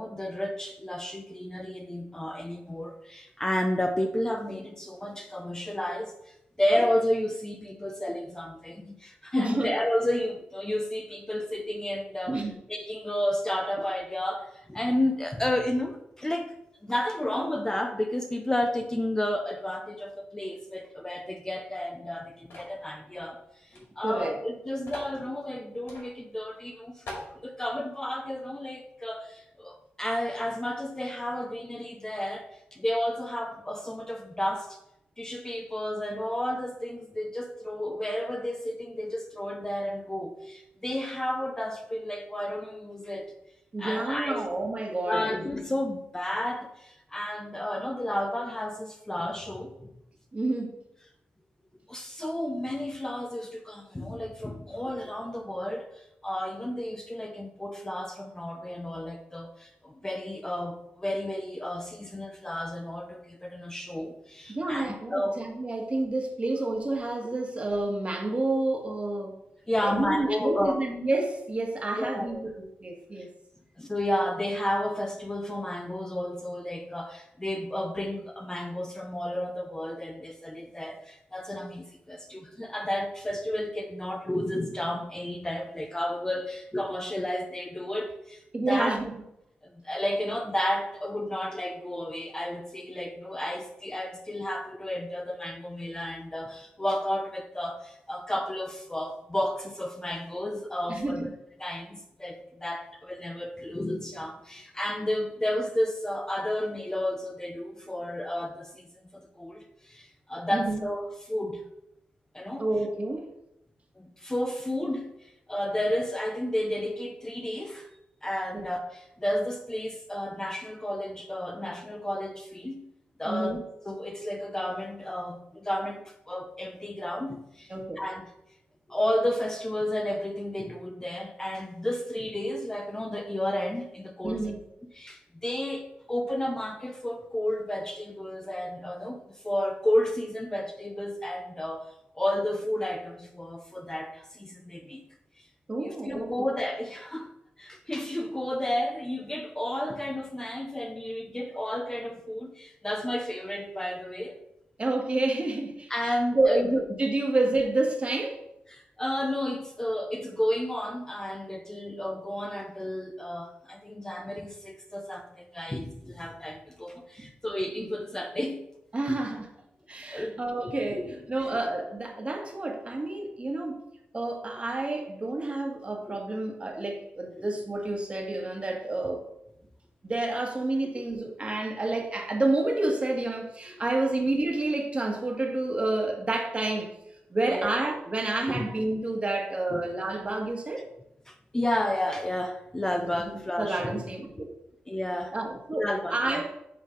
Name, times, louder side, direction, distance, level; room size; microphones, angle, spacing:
voice 1, 0.0-16.5 16.8-27.0 27.4-34.8 35.2-43.4 43.8-44.5 45.1-49.9 51.9-65.4 69.7-70.9 72.0-72.5 73.2-73.3 73.8-89.0 89.6-101.3 101.6-111.7 112.3-112.7 114.0-117.9 118.2-122.9 123.2-128.3 128.9-134.5 134.9-141.9 142.2-145.0 145.4-145.5 145.8-147.3 147.6-154.4 155.9-156.8 158.7-168.7 169.1-169.2 170.1-170.4 171.0-171.5 176.1-176.2 177.4-177.5 181.0-181.1 187.4-187.7 188.5-188.7 189.7-189.8 191.3-194.1 194.9-195.4 195.7-196.4, left 1 dB, 15° left, 0.5 m, -32 dB
voice 2, 9.4-9.7 12.3-12.6 24.0-24.4 43.7-45.4 50.3-50.8 64.5-69.4 69.8-72.5 72.8-73.3 88.5-89.1 100.9-101.3 110.5-110.9 112.6-113.3 118.5-118.6 123.2-123.6 127.7-128.0 134.2-134.6 145.7-146.3 154.8-158.4 167.2-167.3 168.9-169.5 169.9-171.0 171.3-173.8 174.1-179.2 180.0-186.9 187.3-190.9 193.3-194.5 195.3-196.5, right 2 dB, 30° right, 1.4 m, -29 dB
sound 1, 22.5-22.8 23.7-23.8 24.1-24.2 24.9-25.2 25.9-26.1 26.5-26.6 27.1-27.3, left 2 dB, 85° left, 2.3 m, -40 dB
7.9 x 3.3 x 5.1 m
cardioid pair, 90°, 4 cm